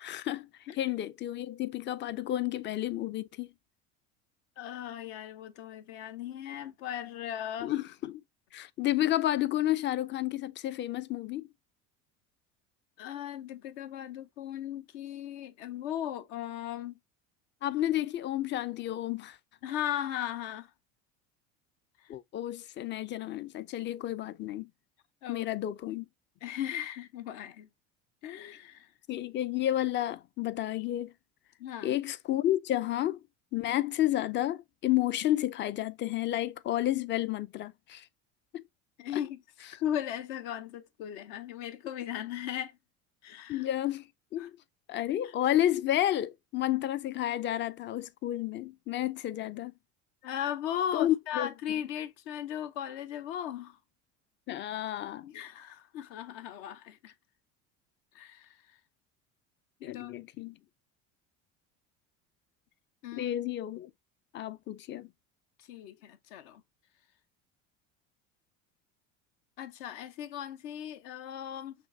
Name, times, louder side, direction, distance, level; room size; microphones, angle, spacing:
voice 1, 0.0-0.5 0.8-3.5 7.6-8.2 8.5-11.5 17.6-19.4 22.1-24.7 25.3-26.1 29.1-31.1 31.8-33.2 33.5-38.0 38.5-38.6 39.1-39.2 43.5-44.1 44.3-44.5 44.9-49.7 50.9-51.5 54.5-55.2 59.8-60.6 63.1-63.9 64.3-65.1, left 13 dB, 30° left, 0.4 m, -31 dB
voice 2, 4.6-7.7 13.0-17.0 19.6-20.7 25.2-25.5 26.4-27.7 28.2-28.9 31.6-32.0 39.0-39.4 39.7-42.8 43.2-43.7 44.4-44.5 50.2-53.8 55.2-57.1 58.1-58.6 59.8-60.1 63.0-63.4 65.7-66.6 69.6-71.7, left 10 dB, 65° left, 0.8 m, -37 dB
6.0 x 2.7 x 2.6 m
hypercardioid pair, 80°, 39 cm